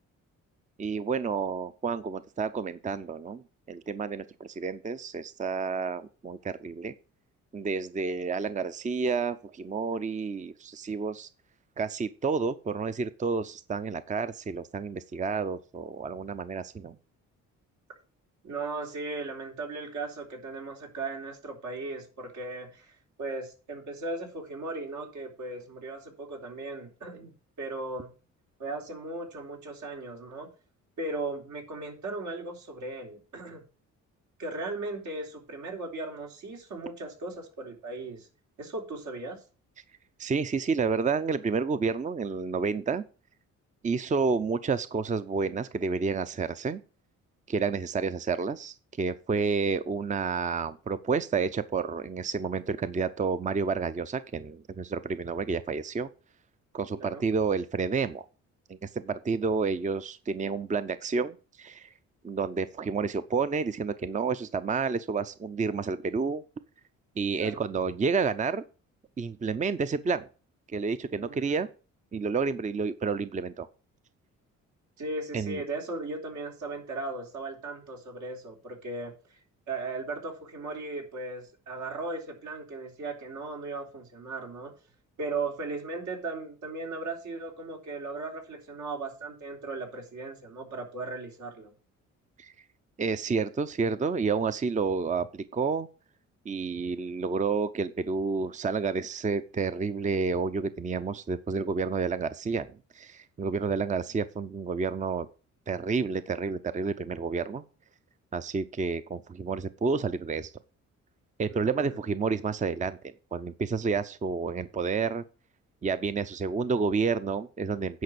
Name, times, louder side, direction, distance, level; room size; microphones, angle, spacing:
voice 1, 0.8-3.4 3.7-6.9 7.5-11.3 11.8-17.0 40.2-43.0 43.8-46.8 47.5-56.1 56.7-58.3 58.7-61.9 62.2-66.4 67.2-68.6 69.2-70.3 70.7-71.7 72.1-73.7 75.3-75.6 92.4-92.5 93.0-95.9 96.5-102.7 102.9-105.3 105.7-107.6 108.3-110.5 111.4-115.2 115.8-118.0, right 5 dB, 25° right, 0.6 m, -30 dB
voice 2, 18.4-27.3 27.6-28.1 28.6-30.5 31.0-33.6 34.4-38.3 38.6-39.4 56.9-57.2 67.3-67.6 71.1-71.6 75.0-79.1 79.7-84.7 85.2-91.7 111.5-112.0, right 3 dB, 75° right, 3.9 m, -37 dB
9.4 x 5.2 x 7.9 m
cardioid pair, 90°, 30 cm